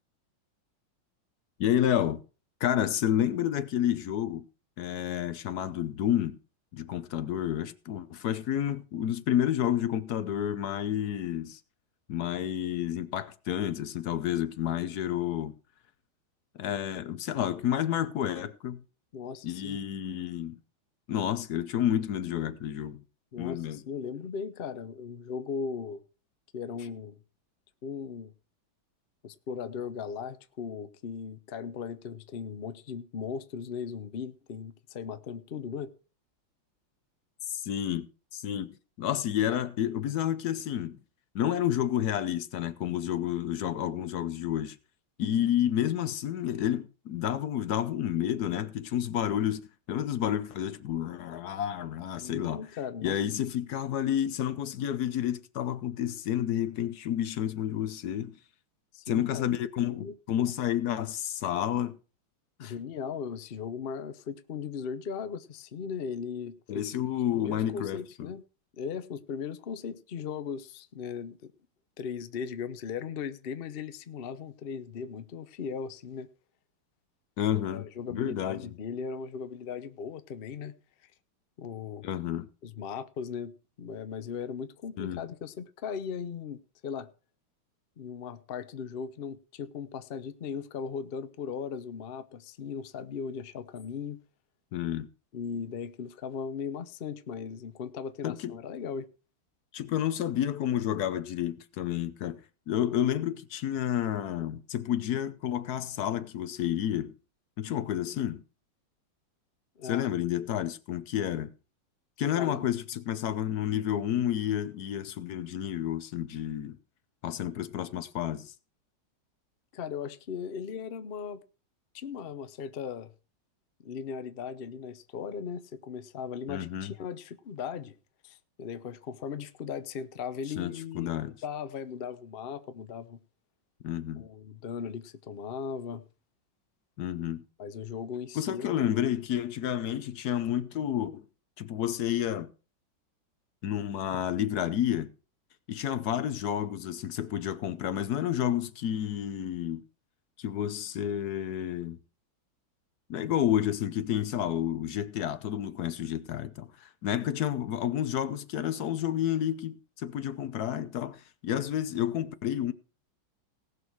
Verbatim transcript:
E aí, Léo? Cara, você lembra daquele jogo é, chamado Doom de computador? Acho, pô, foi acho que um um dos primeiros jogos de computador mais, mais impactantes, assim, talvez o que mais gerou, é, sei lá, o que mais marcou a época. Nossa, sim. E, nossa, cara, eu tinha muito medo de jogar aquele jogo. Muito Nossa, medo. sim, eu lembro bem, cara. Um jogo que era um, tipo um, um explorador galáctico que cai num planeta onde tem um monte de monstros, né? Zumbi, tem que sair matando tudo, não é? Sim, sim. Nossa, e era. E o bizarro é que, assim, não era um jogo realista, né? Como os jogos, os jo- alguns jogos de hoje. E mesmo assim, ele dava, um- dava um medo, né? Porque tinha uns barulhos. Lembra dos barulhos que fazia, tipo, rá, rá, sei lá. Sim, cara, E aí nossa. você ficava ali, você não conseguia ver direito o que estava acontecendo, de repente tinha um bichão em cima de você. Você Sim, nunca cara, sabia como, como sair da sala. genial. Esse jogo mar- foi tipo um divisor de águas, assim, né? Ele foi Parecia um dos o primeiros conceitos, Minecraft. né? É, foi os primeiros conceitos de jogos, né? três D, digamos. Ele era um dois D, mas ele simulava um três D muito fiel, assim, né? E a Aham, jogabilidade verdade. dele era uma jogabilidade boa também, né? O, Aham, os mapas, né? É, mas eu era muito complicado sim. que eu sempre caía em, sei lá, em uma parte do jogo que não tinha como passar de jeito nenhum, ficava rodando por horas o mapa, assim, não sabia onde achar o caminho, Hum. e daí aquilo ficava meio maçante, mas enquanto tava tendo É ação porque, era legal, hein? tipo, eu não sabia como jogava direito também, cara. Eu, eu lembro que tinha. Você podia colocar a sala que você iria. Não tinha uma coisa assim? Você Ah, lembra em detalhes como que era? Porque não era uma cara, coisa, tipo, você começava no nível um e ia, ia subindo de nível, assim, de. Passando para as próximas fases. cara, eu acho que ele era uma. Tinha uma, uma certa linearidade ali na história, né? Você começava ali, mas acho que tinha Uhum. a dificuldade. E daí, eu acho que conforme a dificuldade você entrava, Tinha ele dificuldade. mudava, aí mudava o mapa, mudava Uhum. o dano ali que você tomava. Uhum. Mas o jogo em Você si sabe que eu era. lembrei que antigamente tinha muito. Tipo, você ia numa livraria e tinha vários jogos assim que você podia comprar, mas não eram jogos que que você não é igual hoje assim que tem, sei lá, o G T A, todo mundo conhece o G T A e tal. Na época tinha alguns jogos que era só uns joguinhos ali que você podia comprar e tal. E às vezes eu comprei um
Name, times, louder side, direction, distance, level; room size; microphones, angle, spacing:
voice 1, 1.6-2.2 2.6-4.5 4.8-6.4 6.7-11.6 12.1-15.5 16.6-18.8 19.4-20.6 21.1-23.0 23.4-23.8 37.5-38.1 38.3-41.0 41.3-44.8 45.2-52.6 53.0-58.3 59.1-62.0 62.6-62.7 66.7-68.3 77.4-78.7 82.0-82.5 85.0-85.2 94.7-95.1 98.2-98.6 99.7-102.4 102.7-107.1 107.6-108.4 109.8-111.5 112.2-116.8 117.2-118.5 126.5-126.9 130.6-131.4 133.8-134.3 137.0-137.4 138.3-141.2 141.6-142.5 143.6-145.1 145.7-149.8 150.4-152.0 153.1-162.7, left 10 dB, 65° left, 1.1 m, -30 dB
voice 2, 19.1-19.8 23.3-26.0 26.5-27.2 27.8-28.3 29.2-35.9 52.2-53.2 58.9-59.5 59.9-60.5 62.6-68.4 68.8-71.5 72.0-76.3 77.7-80.8 81.6-82.1 82.6-87.1 88.0-94.2 95.3-99.1 109.8-110.1 112.4-112.7 119.7-121.4 121.9-123.1 123.8-128.0 128.2-133.2 134.2-136.0 137.6-138.9, left 6 dB, 85° left, 0.5 m, -38 dB
18.5 x 6.4 x 4.7 m
omnidirectional pair, 2.2 m